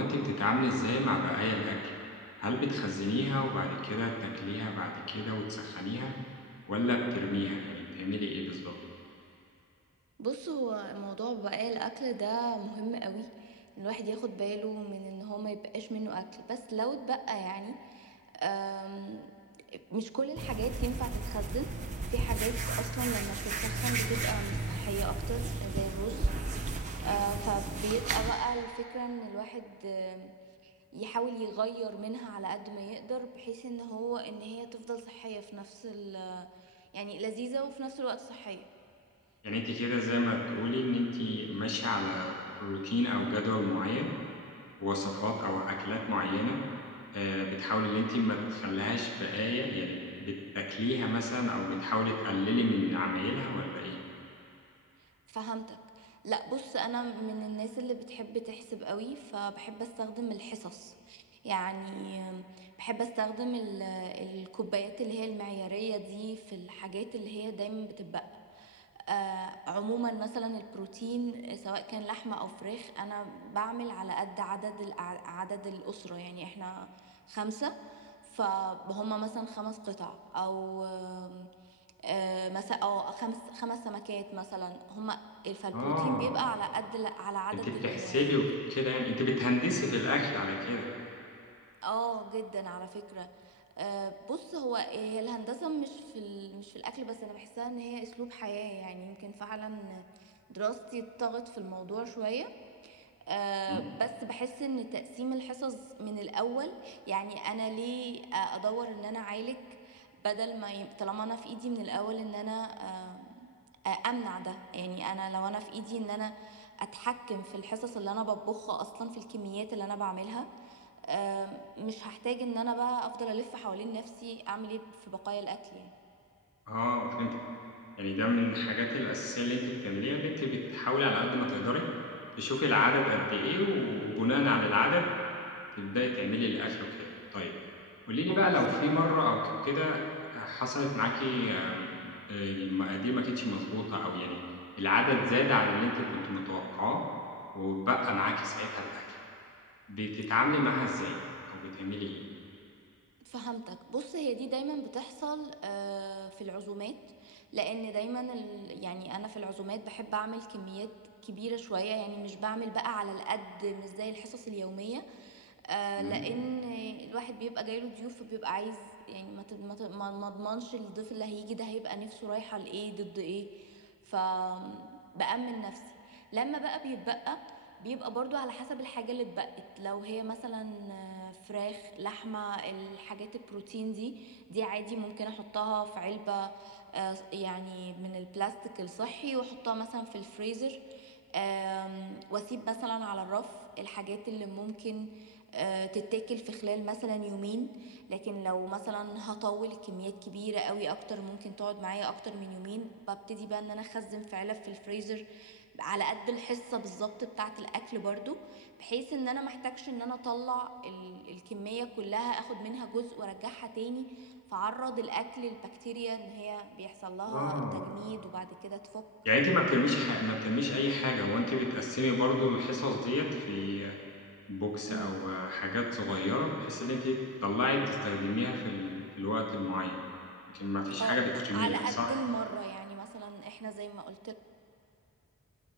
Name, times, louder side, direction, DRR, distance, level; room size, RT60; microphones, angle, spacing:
voice 1, 0.0-1.8 2.4-6.1 6.7-8.7 39.4-44.1 44.8-46.6 47.1-54.0 85.7-86.3 87.5-90.8 103.7-103.8 126.7-127.4 128.0-131.8 132.4-135.0 135.8-137.5 138.1-140.0 140.3-144.4 144.8-147.0 147.5-149.0 149.9-151.2 151.5-152.2 166.0-166.2 217.3-217.9 219.3-224.0 224.5-230.0 230.5-232.1, left 2 dB, 85° left, 1 dB, 1.7 m, -31 dB
voice 2, 10.2-19.3 19.7-21.7 22.1-30.3 30.9-36.5 36.9-38.6 55.3-68.2 68.6-76.9 77.3-78.0 78.3-81.5 82.0-85.2 85.4-88.3 91.8-93.3 93.8-100.0 100.5-102.5 102.8-113.5 113.8-125.9 138.3-138.4 153.3-156.9 157.2-160.9 161.2-174.9 175.1-175.8 176.1-177.4 177.8-179.5 179.8-215.6 215.8-219.0 224.9-225.2 231.0-234.3, right 6 dB, 85° right, 12 dB, 0.6 m, -36 dB
sound 1, 20.4-28.3, right 3 dB, 35° right, 0.7 m, -34 dB
23.5 x 12.0 x 3.7 m, 2.6 s
head